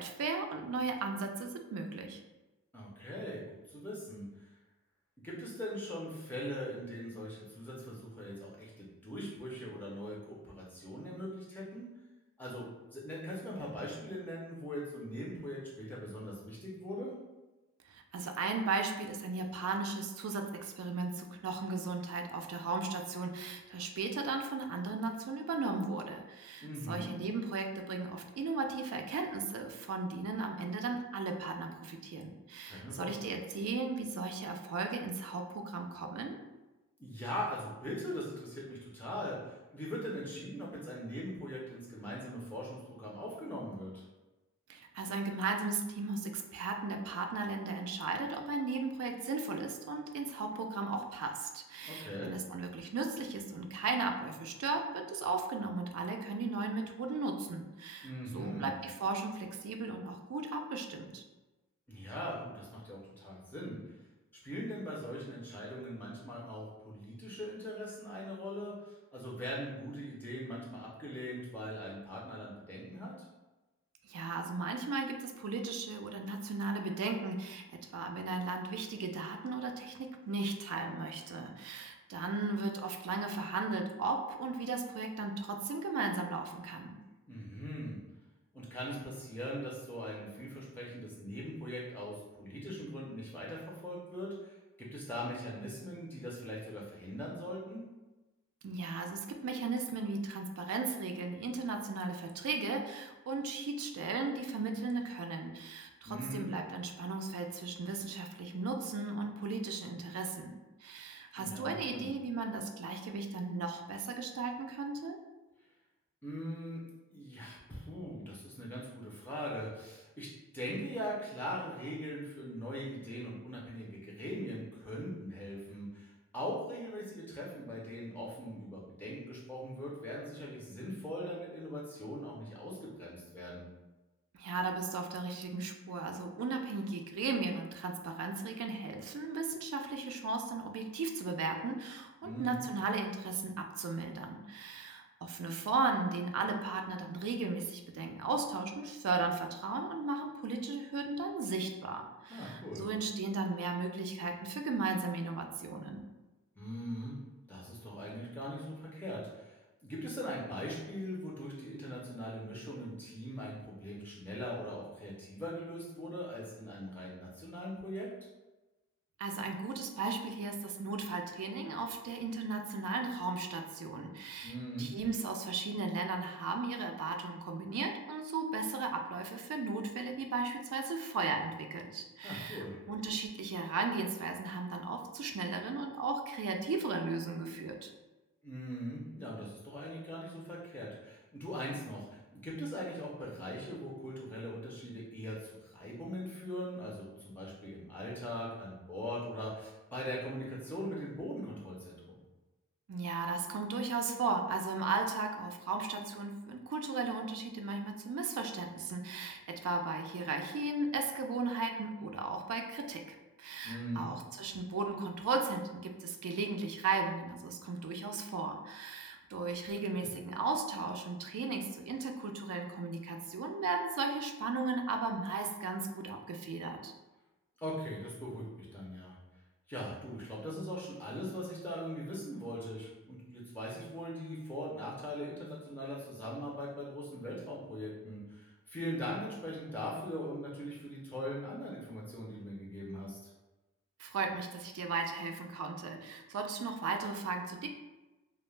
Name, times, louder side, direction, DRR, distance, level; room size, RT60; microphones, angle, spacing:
voice 1, 0.0-2.2 17.9-36.3 44.7-61.2 74.0-77.6 77.9-87.0 98.6-110.5 110.8-115.2 134.3-156.0 169.2-187.9 202.9-226.9 244.0-247.7, right 4 dB, 85° right, 4 dB, 0.3 m, -36 dB
voice 2, 2.7-4.3 5.2-11.9 12.4-12.6 12.9-17.1 26.6-27.2 32.7-33.4 37.0-44.1 51.8-52.3 58.0-58.8 61.9-63.8 64.4-73.3 87.2-88.0 88.5-97.8 106.1-106.5 111.4-112.1 116.2-116.8 117.1-120.3 120.5-133.7 142.2-142.6 152.3-152.9 156.6-157.2 157.5-168.1 174.4-174.9 182.2-182.8 188.4-202.2 213.6-214.1 219.9-220.1 227.6-229.2 229.7-243.2, equal, 10° left, -6 dB, 0.5 m, -41 dB
2.3 x 2.1 x 3.1 m, 1.1 s
head